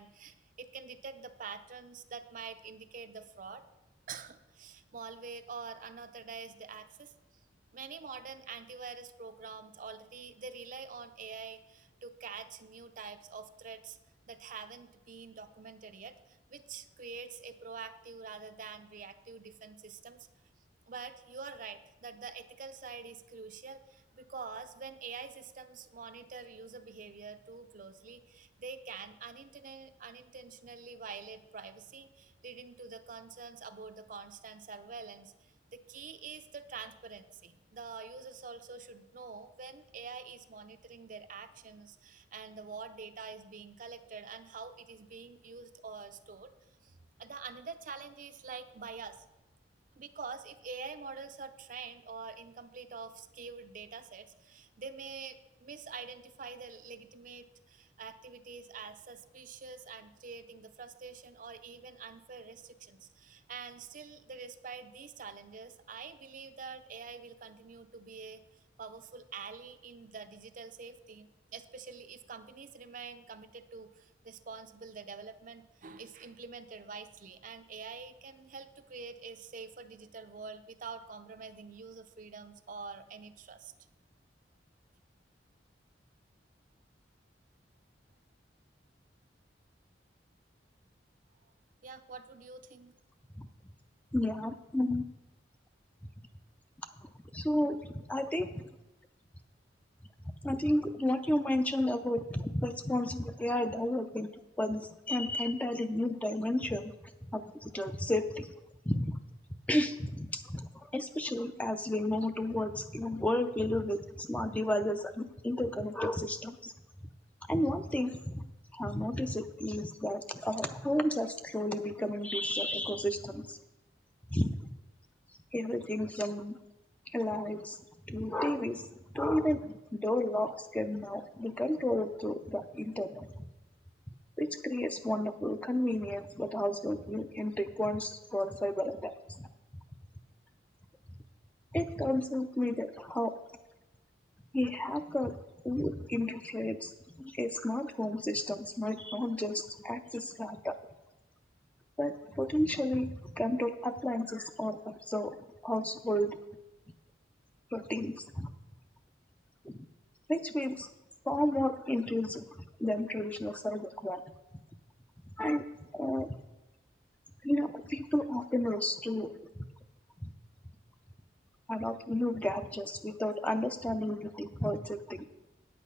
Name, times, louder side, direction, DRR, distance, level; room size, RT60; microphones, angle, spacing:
voice 1, 0.0-3.6 4.1-7.1 7.7-14.0 14.3-20.3 20.9-35.3 35.7-46.5 46.8-49.2 50.0-68.4 68.8-83.7 91.8-92.9, right 5 dB, 45° right, 9 dB, 0.5 m, -46 dB
voice 2, 94.1-95.0 97.0-98.6 100.4-104.3 104.6-106.9 107.3-108.5 108.9-109.2 109.7-116.7 117.5-118.4 118.7-123.6 124.3-124.5 125.5-126.6 127.1-127.8 128.1-128.9 129.1-129.7 130.0-133.4 134.4-139.5 141.7-143.3 144.5-145.4 145.6-146.9 147.2-150.8 152.0-155.4 155.6-156.4 157.7-158.5 159.6-159.8 160.3-160.9 161.3-162.5 162.8-164.2 165.4-165.6 165.9-166.4 167.4-169.7 170.2-170.3 171.7-175.2, left 1 dB, 10° left, 8 dB, 0.4 m, -32 dB
8.8 x 8.4 x 5.3 m, 1.0 s
head